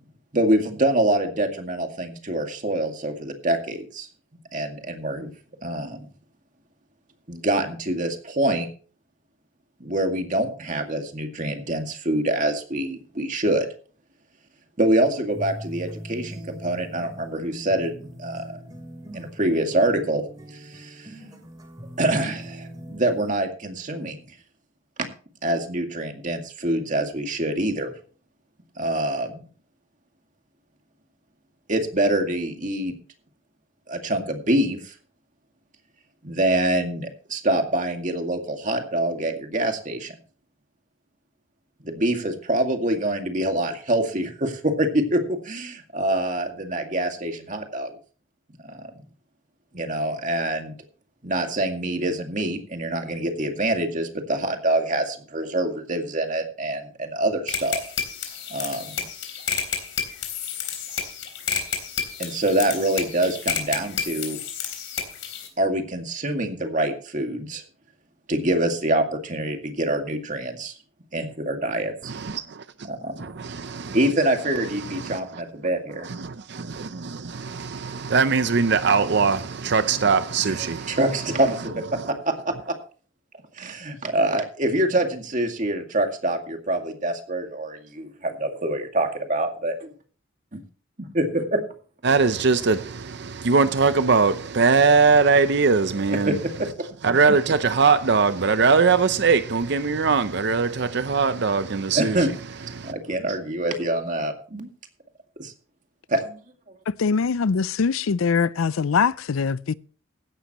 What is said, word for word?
but we've done a lot of detrimental things to our soils over the decades, and and we're um, gotten to this point where we don't have as nutrient dense food as we we should. But we also go back to the education component, and I don't remember who said it uh, in a previous article, that we're not consuming as nutrient dense foods as we should either. Uh, it's better to eat a chunk of beef than stop by and get a local hot dog at your gas station. The beef is probably going to be a lot healthier for you uh, than that gas station hot dog. Um, you know, and not saying meat isn't meat and you're not going to get the advantages, but the hot dog has some preservatives in it and, and other stuff. Um, and so that really does come down to, are we consuming the right foods to give us the opportunity to get our nutrients into our diets? Um, Ethan, I figured you'd be chomping at the bit here. That means we need to outlaw truck stop sushi. Truck stop. uh, if you're touching sushi at a truck stop, you're probably desperate, or you have no clue what you're talking about. But that is just a. You want to talk about bad ideas, man. I'd rather touch a hot dog, but I'd rather have a steak. Don't get me wrong, but I'd rather touch a hot dog than the sushi. I can't argue with you on that. But they may have the sushi there as a laxative.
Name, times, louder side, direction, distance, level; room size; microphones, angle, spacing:
voice 1, 0.3-4.1 4.5-5.3 5.6-6.1 7.3-8.7 9.8-13.7 14.8-18.6 19.1-20.2 20.6-21.1 22.0-24.2 25.0-25.1 25.4-27.9 28.8-29.4 31.7-32.9 33.9-34.9 36.2-40.2 41.8-47.9 48.6-48.9 49.7-50.7 51.2-57.8 58.5-59.0 62.2-64.4 65.6-67.6 68.3-70.7 71.1-72.1 72.9-73.3 73.9-76.1 80.5-80.6 80.9-81.7 82.1-82.8 83.6-89.9 90.5-90.6 91.0-91.6 96.3-96.7 101.9-104.7 105.4-105.5 106.1-106.4, right 1 dB, 40° right, 2.1 m, -25 dB
sound 1, 15.3-23.3, equal, 20° right, 2.6 m, -41 dB
sound 2, 57.5-65.5, left 7 dB, 65° left, 3.7 m, -30 dB
voice 2, 72.1-72.6 73.2-74.0 74.8-75.2 76.0-81.0 81.9-82.0 92.0-96.4 97.0-102.2 102.7-102.9, right 4 dB, 55° right, 0.6 m, -21 dB
voice 3, 107.0-109.8, left 5 dB, 85° left, 0.5 m, -22 dB
15.5 x 11.5 x 3.0 m
head